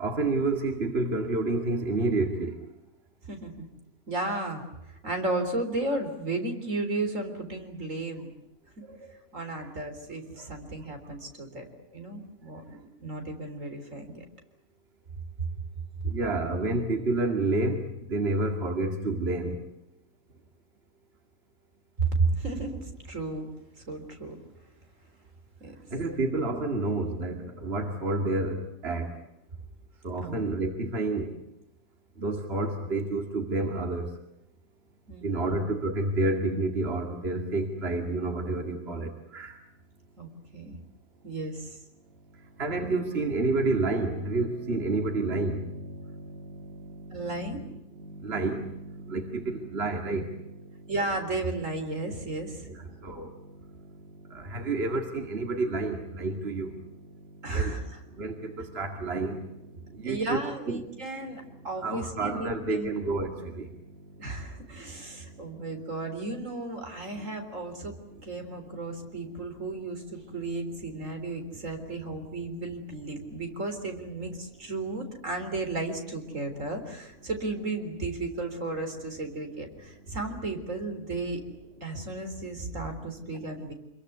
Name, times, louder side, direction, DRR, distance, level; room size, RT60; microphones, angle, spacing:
voice 1, 0.0-2.6 8.8-9.1 9.6-9.7 10.4-10.5 16.0-19.6 25.9-29.1 30.0-31.4 32.2-34.1 35.2-39.6 42.6-50.9 52.5-65.7 67.1-67.3 68.1-68.6 69.4-69.5 80.0-80.1 81.9-82.1, right 2 dB, 45° right, 3 dB, 2.5 m, -30 dB
voice 2, 3.2-3.7 4.1-4.6 5.0-8.3 8.8-8.9 9.3-11.7 11.9-14.3 22.0-23.5 23.9-24.4 25.6-25.8 30.2-30.4 35.1-35.6 40.2-40.8 41.2-41.8 47.1-47.7 50.9-52.7 57.4-58.0 60.0-62.9 64.2-81.4 81.8-83.7, right 2 dB, 65° right, 5 dB, 4.2 m, -34 dB
27.0 x 22.0 x 8.1 m, 0.89 s
omnidirectional pair, 1.5 m